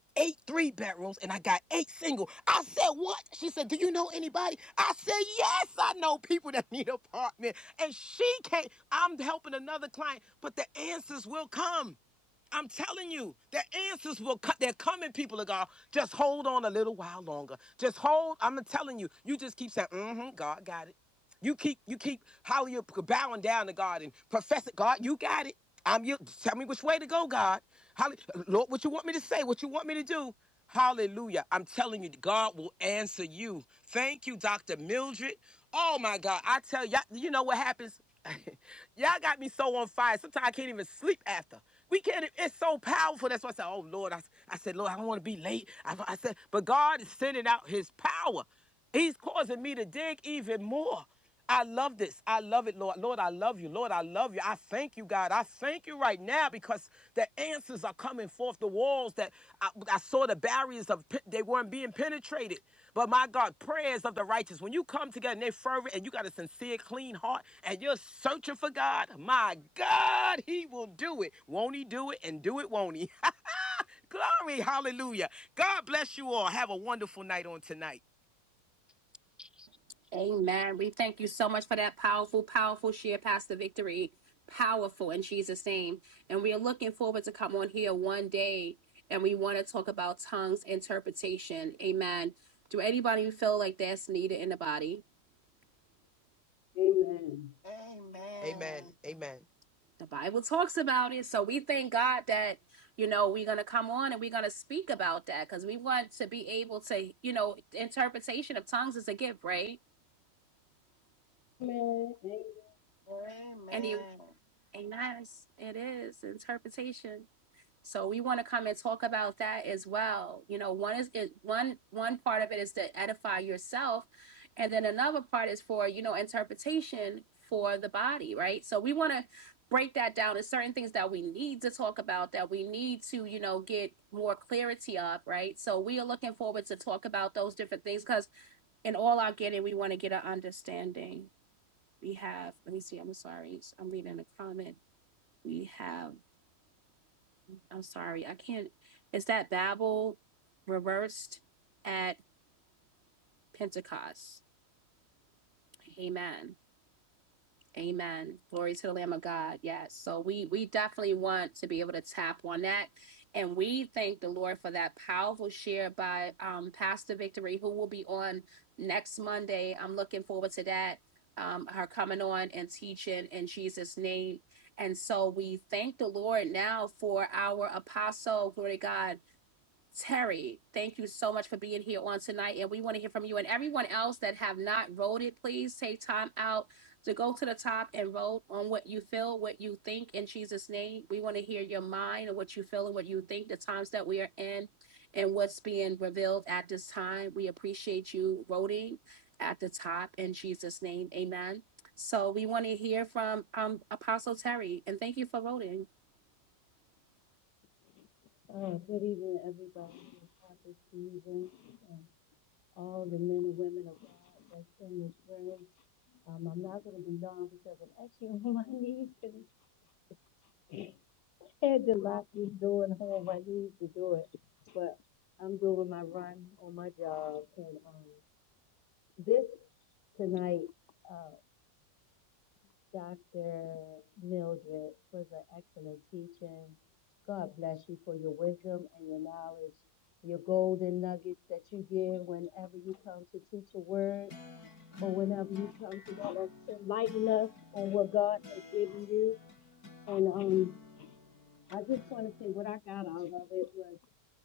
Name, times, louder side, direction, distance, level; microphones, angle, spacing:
voice 1, 0.0-11.9 12.5-20.9 21.4-25.5 25.8-27.6 28.0-30.3 30.7-33.6 33.9-35.4 35.7-37.9 38.2-41.6 41.9-44.2 44.5-48.4 48.9-51.0 51.5-56.8 57.2-62.6 63.0-78.0 79.4-79.7 98.4-99.4, left 2 dB, ahead, 2.6 m, -33 dB
voice 2, 80.1-84.1 84.5-88.7 89.1-92.3 92.7-95.0 100.0-109.8 113.7-114.0 114.7-117.2 117.8-127.2 127.5-138.5 138.8-141.3 142.0-144.7 145.4-146.2 147.5-150.1 150.7-151.4 151.8-152.2 153.5-154.4 155.8-156.5 157.7-171.0 171.4-179.2 179.9-201.6 202.0-205.9, right 6 dB, 55° right, 0.8 m, -34 dB
voice 3, 96.8-97.5 111.6-112.5 208.5-210.1 210.4-212.1 212.8-214.2 214.5-215.7 216.3-219.4 220.7-220.9 221.4-224.3 224.7-225.0 225.4-228.2 229.3-229.6 230.2-230.7 231.0-231.4 232.9-236.7 237.3-239.7 240.2-244.3 245.0-249.4 250.1-250.8 251.7-254.0, left 13 dB, 75° left, 1.3 m, -35 dB
voice 4, 97.6-99.0 113.1-114.4, left 2 dB, 35° left, 5.4 m, -45 dB
sound 1, 244.1-252.6, left 3 dB, 55° left, 3.9 m, -51 dB
omnidirectional pair, 2.0 m